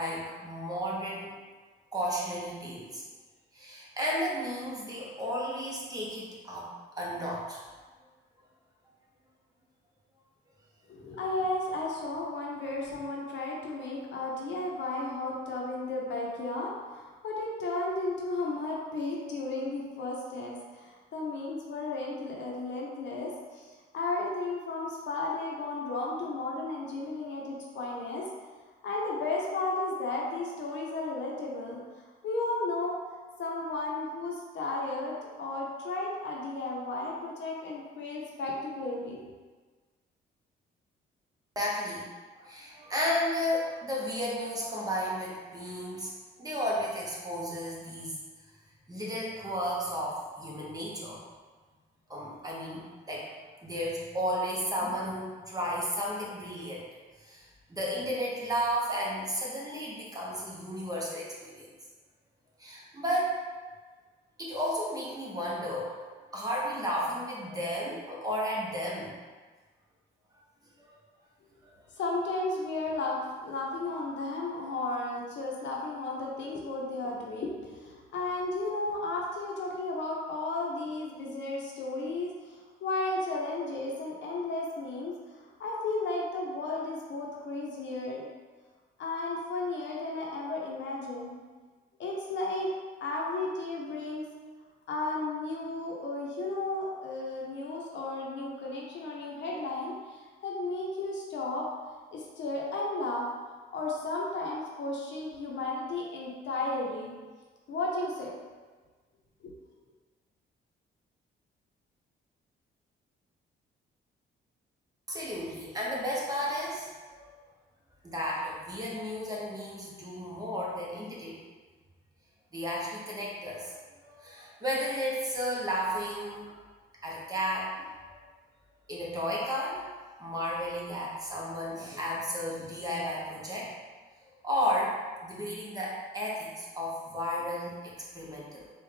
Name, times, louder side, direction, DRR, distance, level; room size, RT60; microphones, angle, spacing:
voice 1, 0.0-1.4 1.9-3.0 3.5-7.7 41.5-42.1 42.4-46.1 46.4-48.1 48.9-51.2 52.1-53.3 53.6-56.8 57.2-61.7 62.6-63.4 64.4-66.0 66.3-69.1 70.9-71.0 74.6-74.7 115.1-117.3 118.0-121.4 122.5-123.7 124.0-126.6 127.0-127.9 128.9-129.8 130.2-133.7 134.4-138.7, equal, 20° right, -5 dB, 1.0 m, -33 dB
voice 2, 10.9-28.3 28.8-31.8 32.2-33.0 33.4-39.3 72.0-88.3 89.0-91.4 92.0-92.7 93.0-94.2 94.9-101.7 102.1-103.3 103.7-107.1 107.7-108.3 109.4-109.5, left 2 dB, 65° left, -2 dB, 0.8 m, -34 dB
4.1 x 2.4 x 3.3 m, 1.4 s
cardioid pair, 90°, 20 cm